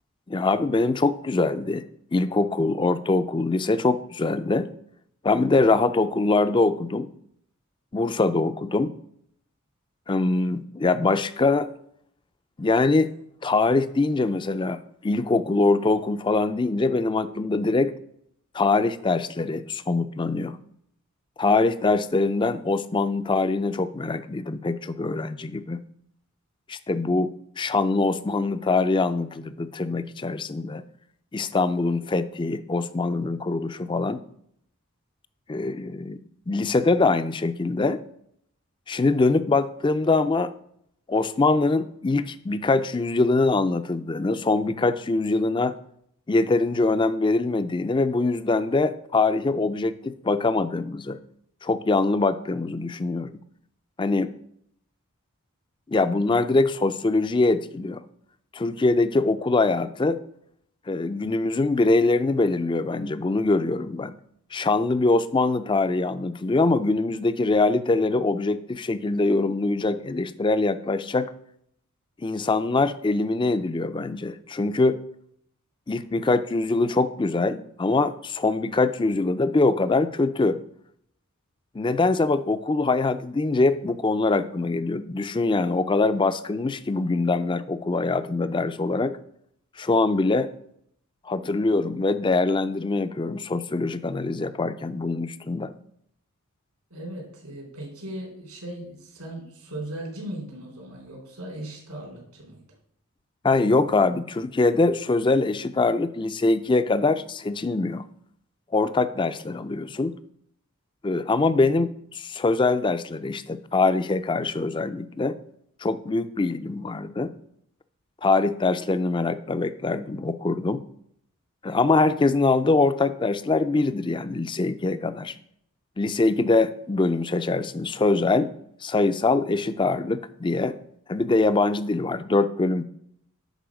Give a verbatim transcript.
Ya abi benim çok güzeldi. İlkokul, ortaokul, lise çok güzeldi. Ben bir de rahat okullarda okudum. Bursa'da okudum. Hmm, ya başka yani tarih deyince mesela ilkokul, ortaokul falan deyince benim aklımda direkt tarih dersleri somutlanıyor. Tarih derslerinden Osmanlı tarihine çok meraklıydım pek çok öğrenci gibi. İşte bu şanlı Osmanlı tarihi anlatılırdı tırnak içerisinde. İstanbul'un fethi, Osmanlı'nın kuruluşu falan. Ee, lisede de aynı şekilde. Şimdi dönüp baktığımda ama Osmanlı'nın ilk birkaç yüzyılının anlatıldığını, son birkaç yüzyılına yeterince önem verilmediğini ve bu yüzden de tarihe objektif bakamadığımızı, çok yanlı baktığımızı düşünüyorum. Hani ya bunlar direkt sosyolojiyi etkiliyor. Türkiye'deki okul hayatı e, günümüzün bireylerini belirliyor bence. Bunu görüyorum ben. Şanlı bir Osmanlı tarihi anlatılıyor ama günümüzdeki realiteleri objektif şekilde yorumlayacak, eleştirel yaklaşacak insanlar elimine ediliyor bence. Çünkü ilk birkaç yüzyılı çok güzel ama son birkaç yüzyılı da bir o kadar kötü. Nedense bak okul hayatı deyince hep bu konular aklıma geliyor. Düşün yani o kadar baskınmış ki bu gündemler okul hayatında ders olarak. Şu an bile hatırlıyorum ve değerlendirme yapıyorum sosyolojik analiz yaparken bunun üstünden. Evet, e, peki şey sen sözelci miydin o zaman yoksa eşit ağırlıkçı mıydın? Ha, yok abi Türkiye'de sözel eşit ağırlık lise ikiye kadar seçilmiyor. Ortak dersler alıyorsun. Ee, Ama benim sözel derslere işte tarihe karşı özellikle çok büyük bir ilgim vardı. Tarih derslerini merakla beklerdim, okurdum. E, Ama herkesin aldığı ortak dersler birdir yani lise ikiye kadar. Lise ikide bölüm seçersin. Sözel, sayısal, eşit ağırlık diye. Ha, bir de yabancı dil var. Dört bölüm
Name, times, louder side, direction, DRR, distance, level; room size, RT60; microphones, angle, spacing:
voice 1, 0.3-1.8 2.1-4.7 5.2-7.1 7.9-8.9 10.1-11.7 12.6-13.1 13.4-17.9 18.5-20.6 21.4-25.8 26.7-30.8 31.3-34.2 35.5-36.2 36.5-38.0 38.9-40.5 41.1-45.7 46.3-51.2 51.6-53.3 54.0-54.3 55.9-58.0 58.5-60.2 60.9-64.1 64.5-71.3 72.2-75.0 75.9-80.6 81.7-89.2 89.8-90.5 91.3-95.7 103.4-108.0 108.7-110.2 111.0-115.4 115.8-117.3 118.2-120.8 121.6-125.3 126.0-128.5 128.8-130.8 131.1-132.8, left 3 dB, 20° left, 12 dB, 0.4 m, -23 dB
voice 2, 96.9-102.6, right 1 dB, 85° right, -1 dB, 3.9 m, -38 dB
10.5 x 4.3 x 6.3 m, 0.71 s
head